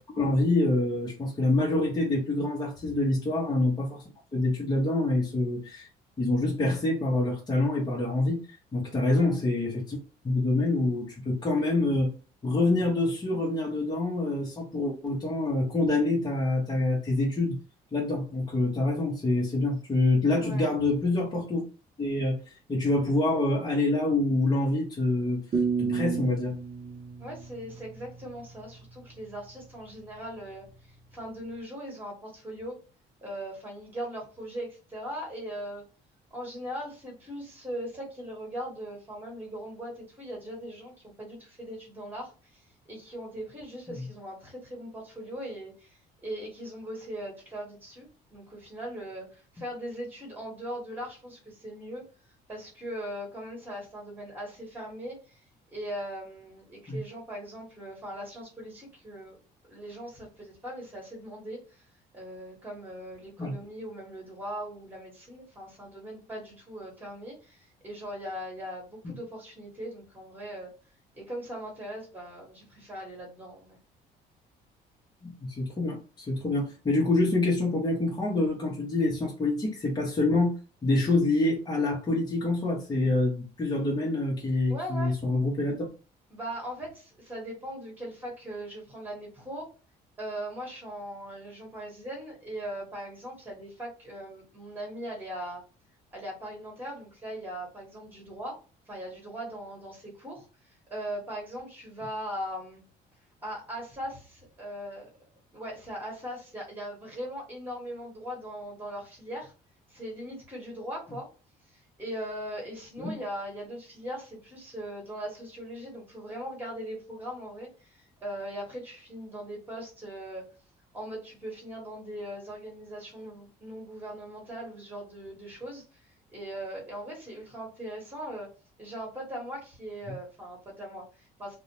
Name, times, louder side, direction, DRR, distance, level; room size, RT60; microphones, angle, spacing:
voice 1, 0.1-4.0 4.3-5.9 6.2-10.0 10.2-12.1 12.4-17.6 17.9-21.6 22.0-25.4 25.8-26.6 43.9-44.1 56.9-57.0 63.4-63.5 69.0-69.1 75.2-80.5 80.8-85.8 113.0-113.1, left 2 dB, 25° left, -3 dB, 0.8 m, -26 dB
voice 2, 9.1-9.4 20.4-20.7 27.2-32.8 33.2-35.8 36.3-52.0 52.5-55.4 55.7-59.4 59.7-61.8 62.1-70.7 71.1-73.8 84.7-85.1 86.3-89.7 90.2-95.6 96.1-98.6 98.9-102.8 103.4-105.1 105.5-109.5 109.9-111.3 111.7-120.4 120.9-128.5 128.8-131.6, equal, 10° right, -2 dB, 1.2 m, -40 dB
sound 1, 25.5-28.5, right 5 dB, 35° right, 0.7 m, -31 dB
2.4 x 2.0 x 2.9 m, 0.34 s
cardioid pair, 110°, 17 cm